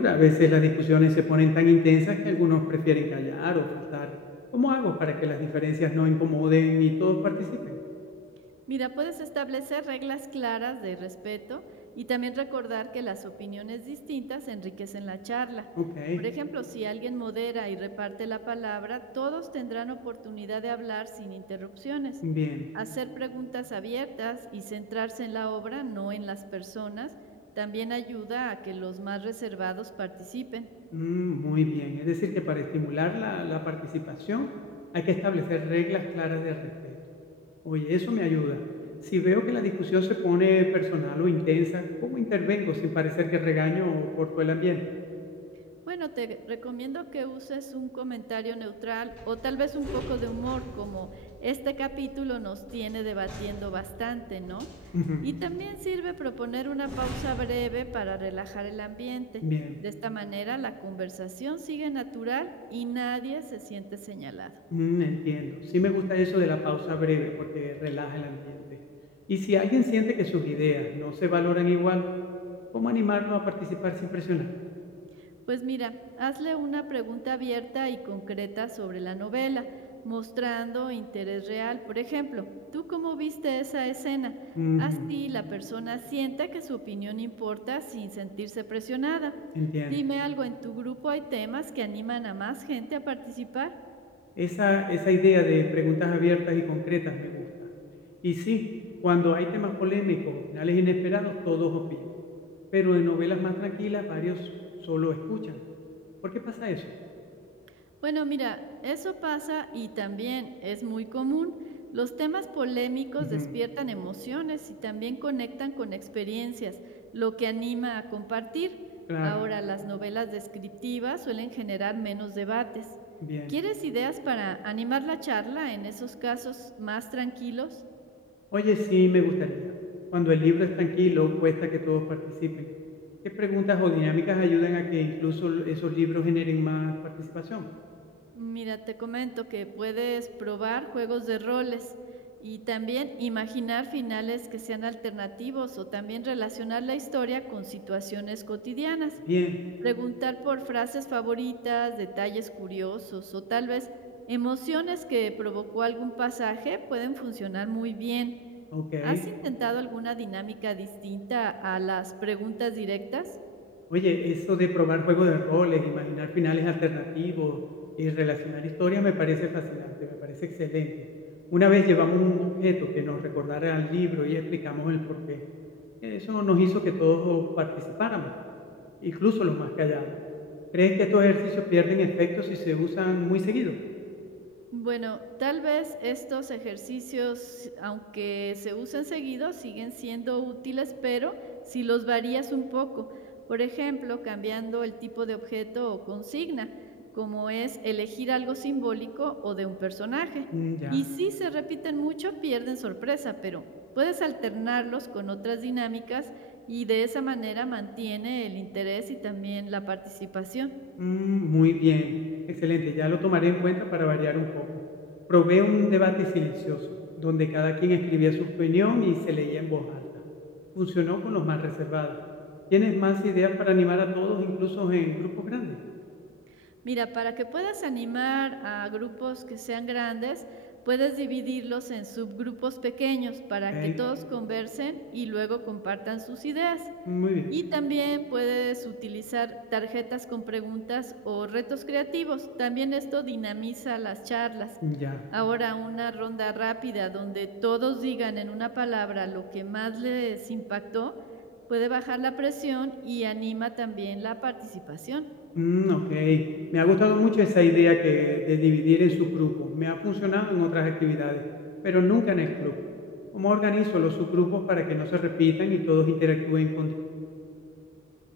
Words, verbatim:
A veces las discusiones se ponen tan intensas que algunos prefieren callar o faltar. ¿Cómo hago para que las diferencias no incomoden y todos participen? Mira, puedes establecer reglas claras de respeto y también recordar que las opiniones distintas enriquecen la charla. Ok, Por ejemplo, si alguien modera y reparte la palabra, todos tendrán oportunidad de hablar sin interrupciones. bien. Hacer preguntas abiertas y centrarse en la obra, no en las personas, también ayuda a que los más reservados participen. Mm, muy bien. Es decir, que para estimular la, la participación hay que establecer reglas claras de respeto. Oye, eso me ayuda. Si veo que la discusión se pone personal o intensa, ¿cómo intervengo sin parecer que regaño o corto el ambiente? Bueno, te recomiendo que uses un comentario neutral o tal vez un poco de humor, como este capítulo nos tiene debatiendo bastante, ¿no? Y Ujú. también sirve proponer una pausa breve para relajar el ambiente. De Bien. esta manera la conversación sigue natural y nadie se siente señalado. Mm, entiendo. Sí me gusta eso de la pausa breve porque relaja el ambiente. Y si alguien siente que sus ideas no se valoran igual, ¿cómo animarlo a participar sin presionar? Pues mira, hazle una pregunta abierta y concreta sobre la novela, mostrando interés real. Por ejemplo, ¿tú cómo viste esa escena? Ujú. Así la persona siente que su opinión importa sin sentirse presionada. Entiendo. Dime algo, ¿en tu grupo hay temas que animan a más gente a participar? Esa, esa idea de preguntas abiertas y concretas me gusta. Y sí, cuando hay temas polémicos o finales inesperados, todos opinan. Pero en novelas más tranquilas, varios solo escuchan. ¿Por qué pasa eso? Bueno, mira, eso pasa y también es muy común. Los temas polémicos Ujú. despiertan emociones y también conectan con experiencias, lo que anima a compartir. Claro, Ahora, las novelas descriptivas suelen generar menos debates. bien. ¿Quieres ideas para animar la charla en esos casos más tranquilos? Oye, sí, me gustaría. Cuando el libro es tranquilo, cuesta que todos participen. ¿Qué preguntas o dinámicas ayudan a que incluso esos libros generen más participación? Mira, te comento que puedes probar juegos de roles y también imaginar finales que sean alternativos o también relacionar la historia con situaciones cotidianas. Bien, Preguntar por frases favoritas, detalles curiosos o tal vez emociones que provocó algún pasaje pueden funcionar muy bien. ok. ¿Has intentado alguna dinámica distinta a las preguntas directas? Oye, eso de probar juegos de roles, imaginar finales alternativos y relacionar historias me parece fascinante, me parece excelente. Una vez llevamos un objeto que nos recordara al libro y explicamos el porqué. Eso nos hizo que todos participáramos, incluso los más callados. ¿Crees que estos ejercicios pierden efecto si se usan muy seguido? Bueno, tal vez estos ejercicios, aunque se usen seguido, siguen siendo útiles, pero si los varías un poco, por ejemplo, cambiando el tipo de objeto o consigna, como es elegir algo simbólico o de un personaje. Mm, Y ya. si se repiten mucho, pierden sorpresa, pero puedes alternarlos con otras dinámicas y de esa manera mantiene el interés y también la participación. Mm, muy bien, excelente, ya lo tomaré en cuenta para variar un poco. Probé un debate silencioso, donde cada quien escribía su opinión y se leía en voz alta. Funcionó con los más reservados. ¿Tienes más ideas para animar a todos, incluso en grupos grandes? Mira, para que puedas animar a grupos que sean grandes, puedes dividirlos en subgrupos pequeños para que Ok, todos conversen y luego compartan sus ideas. muy Y bien. también puedes utilizar tarjetas con preguntas o retos creativos. También esto dinamiza las charlas. Ya. Ahora, una ronda rápida donde todos digan en una palabra lo que más les impactó puede bajar la presión y anima también la participación. Mm, ok, me ha gustado mucho esa idea que, de dividir en subgrupos. Me ha funcionado en otras actividades, pero nunca en el club. ¿Cómo organizo los subgrupos para que no se repitan y todos interactúen con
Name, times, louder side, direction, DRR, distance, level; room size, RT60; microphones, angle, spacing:
voice 1, 0.0-4.1 4.5-7.8 15.8-16.2 22.2-22.7 30.9-34.5 34.9-36.6 36.8-37.0 37.7-38.6 39.1-44.8 54.9-55.2 59.4-59.7 64.7-68.6 69.3-72.1 72.7-74.5 84.6-85.0 89.6-90.0 94.4-97.4 98.2-98.6 99.0-102.0 102.7-104.5 104.8-105.6 106.2-106.8 113.3-113.5 119.1-119.4 123.2-123.5 128.5-129.7 130.1-132.7 133.4-136.9 137.3-137.6 149.3-149.5 158.7-159.2 163.9-167.6 168.0-170.9 171.5-175.4 176.0-177.7 178.0-178.3 179.0-180.1 180.7-183.7 200.5-201.0 211.0-212.1 212.5-214.7 215.3-216.8 217.2-220.0 220.8-222.2 222.7-225.8 233.7-233.9 237.1-237.5 244.8-245.2 255.6-256.4 256.7-261.4 261.8-262.7 263.3-266.9, left 4 dB, 50° left, 7 dB, 0.4 m, -25 dB
voice 2, 8.7-11.6 12.0-15.7 16.2-22.1 22.7-27.1 27.6-30.7 45.9-51.1 51.4-54.7 55.2-59.4 59.8-64.5 75.5-79.6 80.0-82.5 82.7-84.3 84.8-89.3 89.9-93.7 108.0-111.5 111.9-116.7 117.1-118.7 119.2-122.8 123.5-127.7 138.3-141.8 142.4-149.1 149.8-153.8 154.3-158.3 159.0-163.3 184.7-191.3 191.7-193.0 193.5-196.7 197.1-200.5 200.9-203.6 204.0-206.3 206.7-210.7 226.8-230.4 230.9-236.8 237.5-244.7 245.3-251.1 251.7-255.3, right 6 dB, 70° right, 15 dB, 0.4 m, -31 dB
sound 1, 49.1-58.4 58.7-59.0, equal, 5° left, 1.8 m, -42 dB
16.5 x 5.5 x 7.0 m, 2.8 s
head